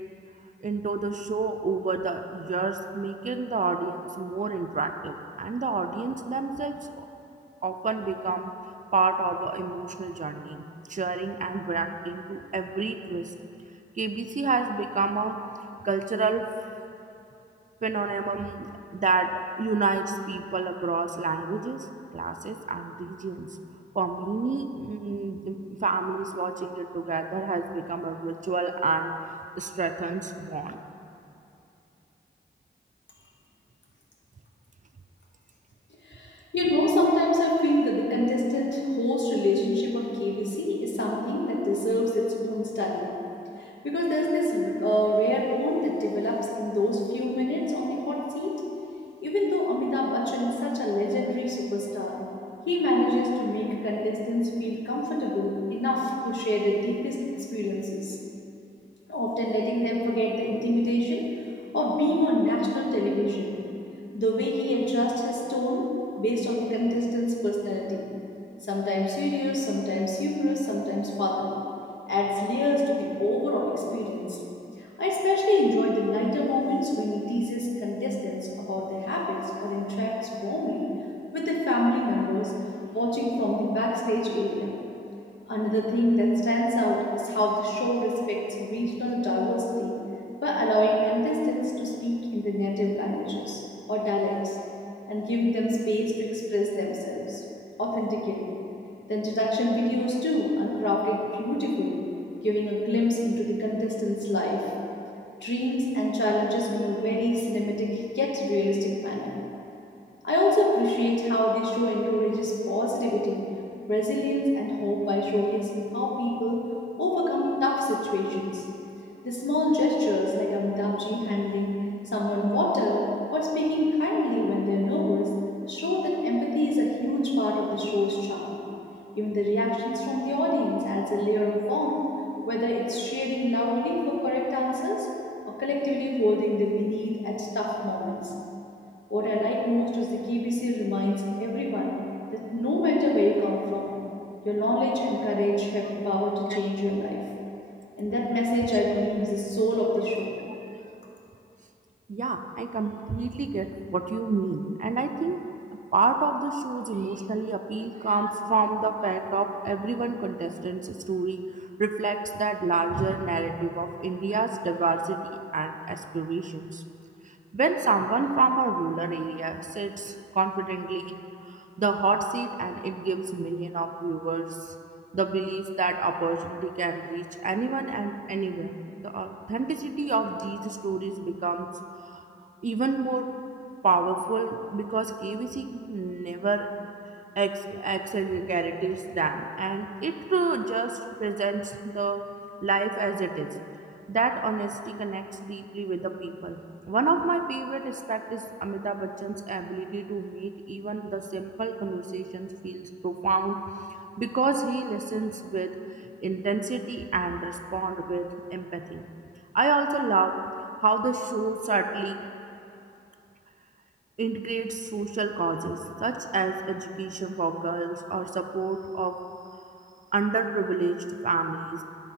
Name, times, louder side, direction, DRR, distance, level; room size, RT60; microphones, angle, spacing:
voice 1, 0.6-7.0 7.6-8.5 8.9-13.3 14.0-15.3 15.8-16.4 17.8-19.3 19.6-21.8 22.1-23.5 23.9-29.1 29.6-30.8 152.1-155.4 155.9-166.8 167.3-174.7 175.1-181.7 182.0-182.2 182.6-183.3 183.8-186.7 187.4-192.2 192.6-193.5 194.1-196.6 196.9-203.6 204.2-209.0 209.5-210.3 210.8-212.2 214.2-219.2 220.1-221.0 221.2-221.8, right 4 dB, 40° right, 8 dB, 0.4 m, -28 dB
voice 2, 36.1-43.1 43.8-48.6 49.2-52.2 52.7-57.2 57.5-58.2 59.1-61.2 61.7-63.6 64.1-65.9 66.2-68.1 68.7-71.6 72.1-74.4 75.0-80.9 81.3-82.5 82.9-84.7 85.5-90.0 90.4-93.6 93.9-94.6 95.1-97.4 97.8-98.5 99.1-102.0 102.4-104.6 105.4-109.3 110.2-113.4 113.8-116.6 117.0-118.6 119.2-121.9 122.1-125.3 125.7-128.6 129.1-132.0 132.4-135.1 135.4-138.3 139.1-142.0 142.3-144.0 144.4-147.2 148.0-150.3, left 1 dB, 75° left, -2 dB, 1.1 m, -26 dB
9.8 x 3.5 x 4.3 m, 2.7 s
cardioid pair, 40°, 19 cm